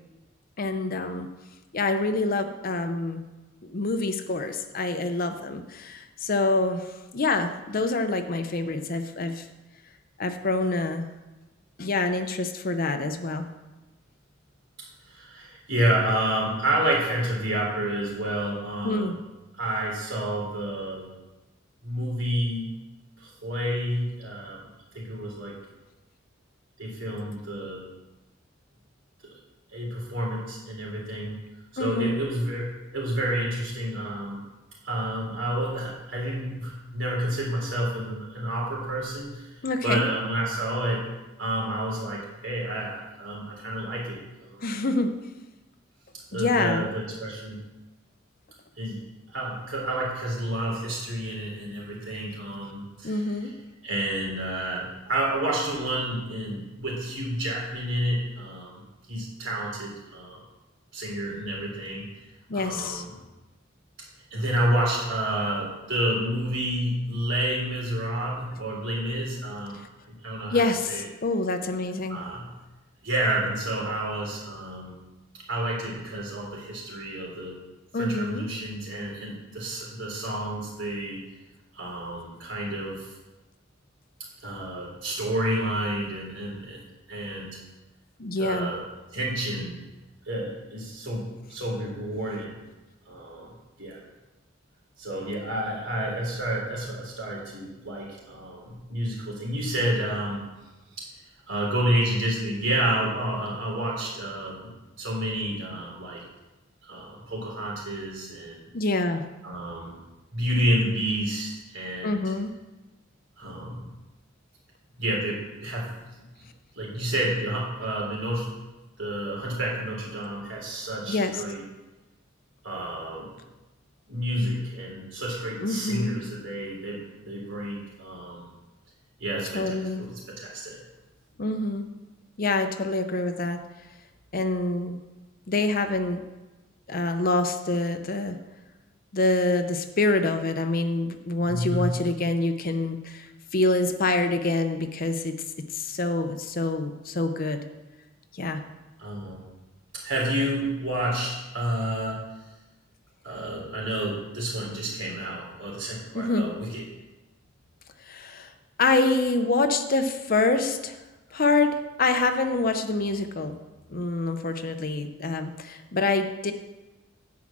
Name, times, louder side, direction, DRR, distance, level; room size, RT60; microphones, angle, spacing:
voice 1, 0.6-1.3 1.7-3.2 3.7-6.8 7.1-9.5 10.2-11.1 11.8-13.5 18.8-19.2 31.8-32.1 39.6-40.1 44.6-45.1 46.3-46.9 53.0-53.5 62.5-63.0 70.5-72.2 77.9-78.4 88.2-88.7 108.7-109.3 112.0-112.5 121.1-121.4 125.6-126.2 129.5-130.0 131.4-131.9 132.4-133.6 134.3-135.0 135.5-136.2 136.9-138.4 139.1-143.3 143.5-145.4 145.7-147.6 148.3-148.6 156.1-156.4 158.1-158.5 158.8-161.0 161.3-163.6 163.9-166.5, left 2 dB, 45° left, 8 dB, 0.7 m, -26 dB
voice 2, 14.8-19.1 19.5-21.1 21.8-22.6 23.2-24.6 24.9-25.6 26.8-27.8 29.2-29.3 29.7-31.3 31.7-32.7 32.9-34.4 34.8-39.5 39.8-41.0 41.4-44.7 46.3-47.6 48.8-49.0 49.3-53.5 53.8-58.8 59.1-60.4 60.9-62.2 62.5-63.2 64.3-69.8 70.1-71.1 72.1-72.5 73.0-75.0 75.5-77.6 77.9-81.2 81.7-83.1 84.4-86.8 87.1-87.6 88.4-88.8 89.1-89.8 90.3-92.6 93.1-93.5 93.8-94.0 95.0-100.4 101.5-104.7 105.0-106.2 106.8-108.6 109.4-110.0 110.3-112.3 113.4-113.8 115.0-116.0 116.8-118.5 119.0-121.6 122.6-123.4 124.1-128.5 129.2-130.8 141.5-141.9 149.0-149.4 149.9-152.2 153.2-156.8, right 1 dB, 70° right, -3 dB, 3.6 m, -29 dB
10.0 x 4.8 x 7.4 m, 1.1 s
head